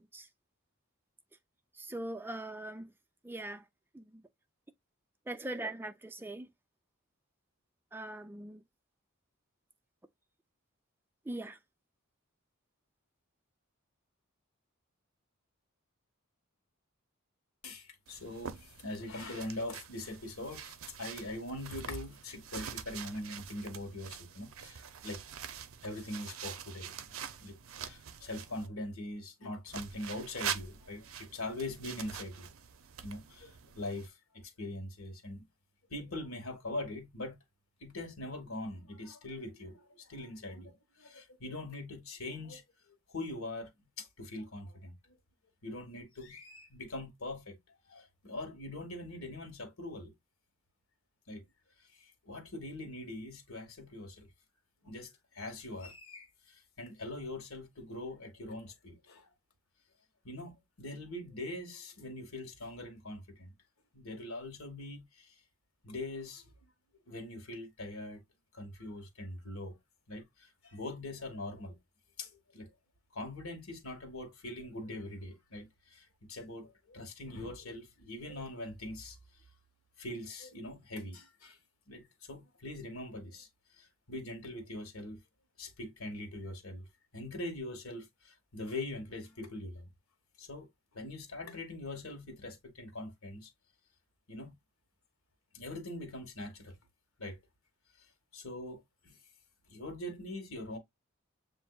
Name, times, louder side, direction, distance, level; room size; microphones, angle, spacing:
voice 1, 1.7-2.9 3.2-3.7 3.9-4.2 5.3-6.5 7.9-8.6 11.2-11.6, right 1 dB, 10° right, 0.3 m, -41 dB
voice 2, 17.6-20.7 21.0-25.2 25.8-32.5 33.0-34.1 34.4-35.4 35.9-37.4 37.8-43.7 44.0-45.2 45.6-47.6 47.9-50.1 51.3-51.4 52.0-54.3 54.8-59.3 60.2-63.5 63.9-65.4 65.8-66.5 67.1-68.2 68.5-69.8 70.1-71.7 72.2-72.7 73.1-79.2 80.0-81.6 81.9-83.5 83.8-85.2 85.6-86.9 87.1-89.9 90.4-90.7 90.9-93.5 94.3-94.5 95.5-96.7 97.2-97.4 98.3-99.1 99.7-100.8, left 1 dB, 75° left, 1.4 m, -42 dB
sound 1, 18.1-28.7 29.7-34.1, right 8 dB, 70° right, 0.5 m, -45 dB
7.5 x 2.6 x 2.3 m
head